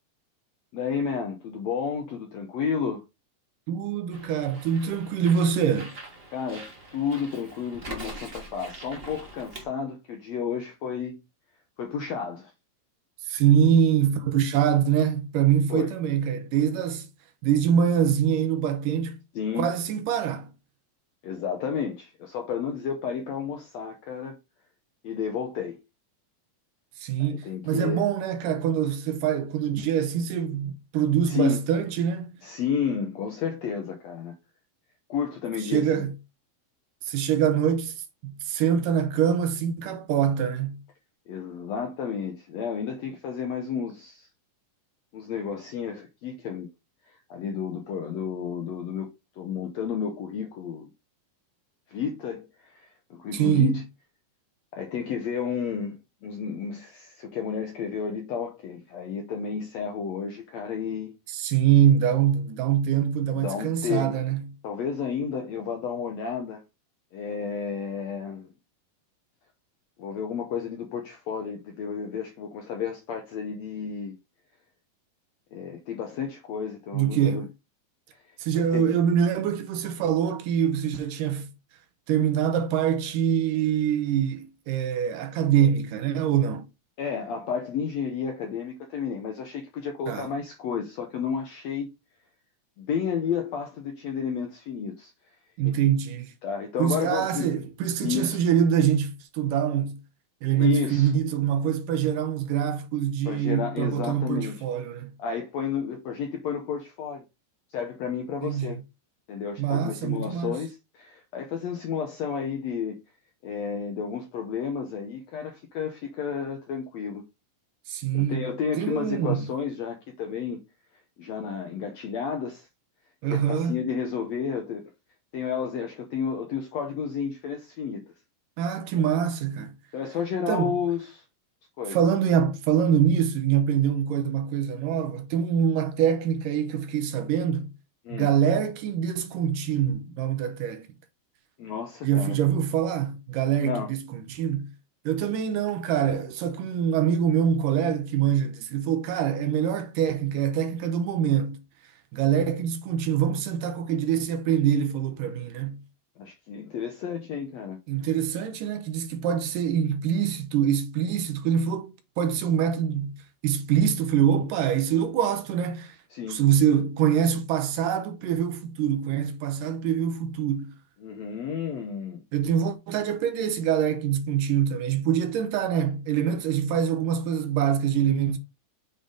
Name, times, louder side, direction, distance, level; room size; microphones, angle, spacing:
voice 1, 0.7-3.0 6.3-11.2 11.8-12.5 15.7-15.9 19.3-19.7 21.2-24.4 25.0-25.8 27.2-28.1 31.3-31.6 32.4-34.3 35.1-36.1 41.3-44.3 45.1-46.7 47.0-49.1 49.4-50.9 51.9-53.8 54.7-61.1 63.3-64.2 64.6-66.6 67.1-68.5 70.0-74.1 75.5-77.5 78.5-78.9 87.0-91.9 92.8-95.1 95.6-95.8 96.4-97.5 98.0-98.4 100.5-101.1 103.2-104.6 105.2-107.2 107.7-108.8 109.3-113.0 113.4-117.2 118.1-120.6 121.2-122.7 123.3-124.9 125.3-128.0 129.9-131.2 131.8-132.0 138.0-138.3 141.6-142.4 143.6-143.9 156.2-157.8 166.1-166.4 171.0-172.2, left 7 dB, 80° left, 1.6 m, -31 dB
voice 2, 3.7-5.9 13.3-17.1 17.4-19.2 19.5-20.5 27.0-32.3 35.7-36.1 37.0-40.8 53.3-53.8 61.3-64.4 76.9-77.5 78.4-81.5 82.1-86.7 90.1-90.3 95.6-96.3 96.8-100.0 100.4-105.1 108.4-108.7 109.6-110.6 117.9-118.5 118.8-119.5 123.2-123.8 128.6-129.7 130.5-130.7 131.9-137.7 138.1-140.9 142.0-144.7 145.1-151.6 152.1-155.8 157.9-163.1 163.4-166.0 166.3-170.7 172.3-178.4, right 9 dB, 80° right, 2.2 m, -24 dB
Bird, 4.1-9.7, right 1 dB, 35° right, 0.9 m, -43 dB
6.9 x 3.9 x 3.8 m
omnidirectional pair, 4.1 m